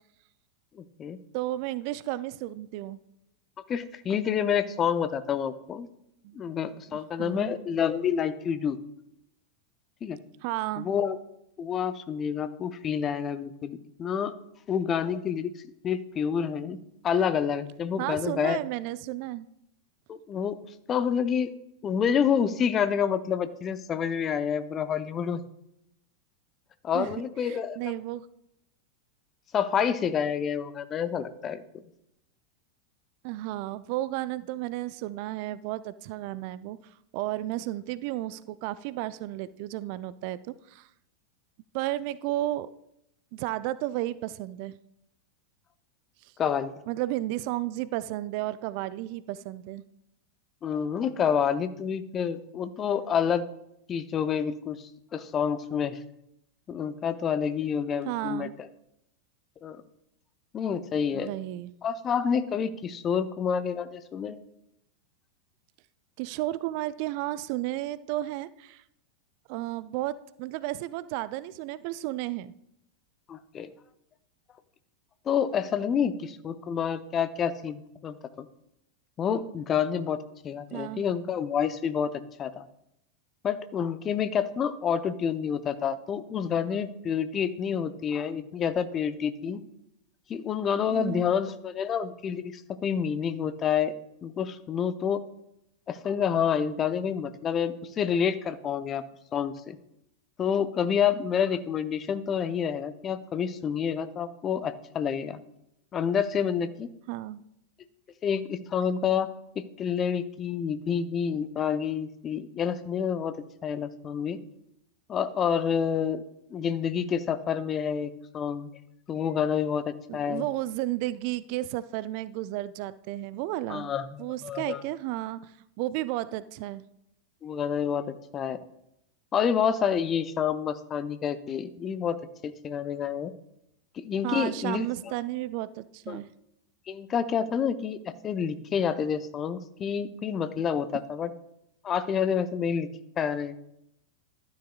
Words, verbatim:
Okay. तो मैं English कम ही सुनती हूँ। ओके, फील के लिए मैं एक सॉन्ग बताता हूँ आपको। सॉन्ग का नाम है हाँ। Love me like you do. ठीक है। हाँ। वो वो आप सुनिएगा, आपको फील आएगा बिल्कुल इतना। वो गाने के लिरिक्स इतने प्योर हैं, अलग अलग है। जब वो हाँ गाना सुना गाया है, मैंने सुना है। तो वो उसका मतलब कि मुझे वो उसी गाने का मतलब अच्छे से समझ में आया है पूरा हॉलीवुड में। और मतलब कोई ऐसा ऐसा नहीं वो सफाई से गाया गया है वो गाना, ऐसा लगता है बिल्कुल। हाँ वो गाना तो मैंने सुना है, बहुत अच्छा गाना है वो। और मैं सुनती भी हूँ उसको, काफी बार सुन लेती हूँ जब मन होता है तो। पर मेरे को ज्यादा तो वही पसंद है। कवाली। मतलब हिंदी सॉन्ग्स ही पसंद है और कव्वाली ही पसंद है। हम्म, नहीं कवाली तो भी फिर वो तो अलग चीज हो गई बिल्कुल। सॉन्ग्स में उनका तो अलग ही हो गया बिल्कुल हाँ मैटर। नहीं सही है। वही। और साहब आपने कभी किशोर कुमार के गाने सुने? किशोर कुमार के हाँ सुने तो हैं। अ, बहुत मतलब ऐसे बहुत ज्यादा नहीं सुने पर सुने हैं। ओके। तो ऐसा नहीं, किशोर कुमार क्या क्या सीन था मैं बताता हूँ। वो गाने बहुत अच्छे गाते थे, ठीक है, हाँ। उनका वॉइस भी बहुत अच्छा था। बट उनके में क्या था ना, ऑटो ट्यून नहीं होता था, तो उस गाने में प्योरिटी इतनी होती है, इतनी ज्यादा प्योरिटी थी कि उन गानों का हम्म। ध्यान सुना जाए ना, उनकी लिरिक्स का कोई मीनिंग होता है, उनको सुनो तो ऐसा लगता है हाँ इस गाने का कोई मतलब है, उससे रिलेट कर पाओगे आप उस सॉन्ग से। तो कभी आप, मेरा रिकमेंडेशन तो यही रहेगा कि आप कभी सुनिएगा तो आपको अच्छा लगेगा अंदर से, मतलब कि हाँ। जैसे एक इस सॉन्ग का, एक लड़की भीगी भागी सी, ये वाला सुनिएगा, बहुत अच्छा है ये वाला सॉन्ग भी। और, और जिंदगी के सफर में है एक सॉन्ग, तो वो गाना भी बहुत अच्छा है। वो जिंदगी के सफर में गुजर जाते हैं वो वाला। हाँ वो उसका है हाँ, क्या? हाँ वो भी बहुत अच्छा है। वो गाना भी बहुत अच्छा है। और भी बहुत सारे, ये शाम मस्तानी करके, ये भी बहुत अच्छे अच्छे गाने गाए हैं। कि इनकी हाँ शाम लिरिक्स, मस्तानी भी बहुत अच्छा है। इनका क्या था ना कि ऐसे लिखे जाते थे सॉन्ग्स की कोई मतलब होता था, बट आज के जमाने में वैसे नहीं लिखे जा रहे हैं।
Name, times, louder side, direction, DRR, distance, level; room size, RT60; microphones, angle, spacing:
voice 1, 0.8-1.2 3.7-5.9 6.3-8.8 10.0-10.2 10.8-11.2 11.6-14.3 14.7-15.5 15.8-16.8 17.0-18.6 20.1-20.6 20.9-21.5 21.8-25.4 26.8-27.8 29.5-31.6 46.4-46.8 50.6-53.4 53.9-54.8 55.1-56.0 56.7-58.5 59.6-59.8 60.5-61.3 61.8-64.4 73.3-73.7 75.3-78.5 79.2-80.2 80.4-82.1 82.4-82.7 83.4-89.6 90.3-93.9 94.2-95.2 95.9-99.0 99.3-99.8 100.4-105.4 105.9-106.9 108.2-109.3 109.6-113.3 113.6-114.4 115.1-116.2 116.5-118.7 119.1-120.4 123.7-124.8 127.4-128.1 128.3-128.6 129.3-132.2 132.4-133.3 134.0-134.9 136.1-136.2 136.9-138.0 138.2-141.3 141.8-142.9 143.2-143.6, left 7 dB, 25° left, 11 dB, 0.7 m, -28 dB
voice 2, 1.3-3.0 6.2-6.4 6.9-7.5 10.4-10.9 18.0-19.5 26.9-27.1 27.5-28.3 33.2-36.8 37.1-40.9 41.7-42.7 43.3-44.8 46.2-46.3 46.9-49.8 58.0-58.5 61.1-61.7 66.2-68.8 69.5-72.5 80.7-81.1 90.9-91.2 107.1-107.4 120.1-123.9 124.2-126.8 134.2-136.3, right 16 dB, 45° right, 17 dB, 0.3 m, -33 dB
12.5 x 10.5 x 2.3 m, 0.80 s
figure-of-eight pair, 90°, 0 cm